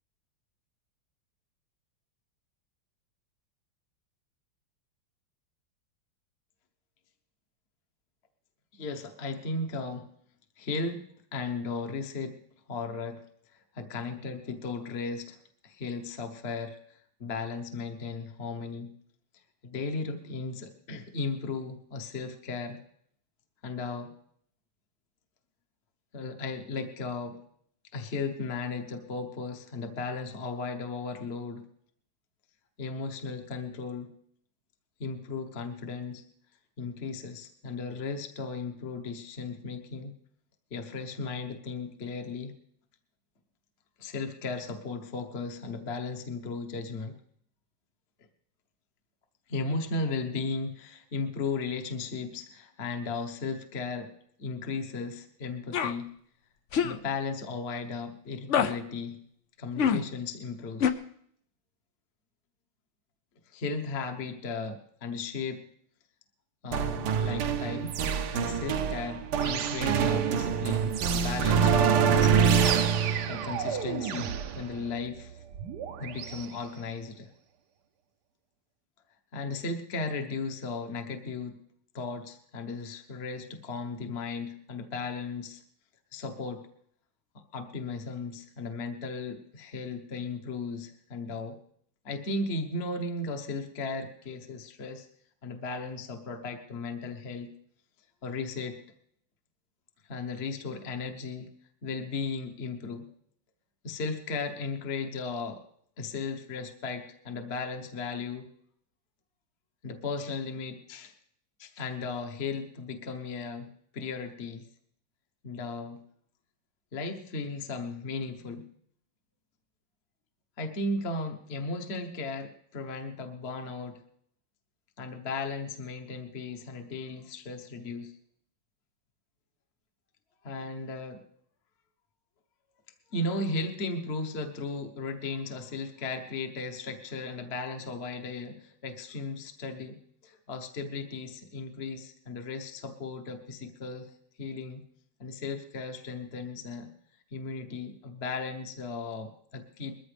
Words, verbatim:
Yes, I think um, health and uh, reset are uh, uh, connected. Without rest, health suffer, balance maintain harmony. Daily routines improve uh, self care and uh, uh, I like uh, help manage the purpose and the balance, avoid overload, emotional control, improve confidence, increases, and the rest or improve decision making. A fresh mind think clearly, self care support focus, and a balance improve judgment. Emotional well being improve relationships, and our self care increases empathy. The balance avoid uh, irritability, communications improves. Health habit uh, and shape uh, lifestyle, self-care, training, discipline, balance, uh, consistency, and the life become organized. And self-care reduce uh, negative thoughts and is rest calm the mind and balance support uh, optimisms and the mental health improves and uh, I think ignoring uh, self-care cases stress and balance uh, protect mental health or reset and restore energy well-being improve self-care encourage uh, self-respect and a balanced value and a personal limit and uh, health become a priority and uh, life feels um, meaningful. I think um, emotional care prevent a burnout and balance maintain peace and a daily stress reduce and uh, you know health improves uh, through routines or self-care create a structure and a balance avoid a extreme study or stabilities increase and the rest support a physical healing and self-care strengthens uh, immunity a balance uh, a keep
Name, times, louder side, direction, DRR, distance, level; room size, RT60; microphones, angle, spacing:
voice 1, 8.7-10.0 10.6-11.1 11.3-12.4 12.7-13.2 13.5-15.4 15.6-18.9 19.6-22.8 23.6-24.1 26.1-27.4 27.9-31.7 32.8-34.1 35.0-36.2 36.8-40.1 40.7-42.5 44.0-47.2 49.5-54.1 54.4-56.1 56.8-59.2 59.6-61.0 63.5-65.7 66.6-68.0 68.3-72.5 73.3-75.4 76.0-77.3 79.3-81.6 81.9-85.6 86.1-86.7 87.3-91.6 92.0-95.1 95.4-97.5 98.2-98.8 100.1-101.5 101.8-103.1 103.8-105.6 106.0-108.5 109.8-111.1 111.6-113.7 113.9-114.6 115.4-116.0 116.9-118.7 120.6-124.0 125.0-128.1 130.4-131.2 133.1-140.0 140.2-144.1 144.4-144.8 145.2-146.9 147.3-150.0, left 3 dB, 40° left, 5 dB, 1.1 m, -36 dB
sound 1, 55.7-55.9 56.7-57.0 58.5-58.7 59.8-60.0 60.8-60.9, left 7 dB, 70° left, 0.7 m, -25 dB
sound 2, 66.7-76.5, right 7 dB, 65° right, 1.2 m, -26 dB
21.0 x 14.0 x 3.4 m, 0.65 s
omnidirectional pair, 2.1 m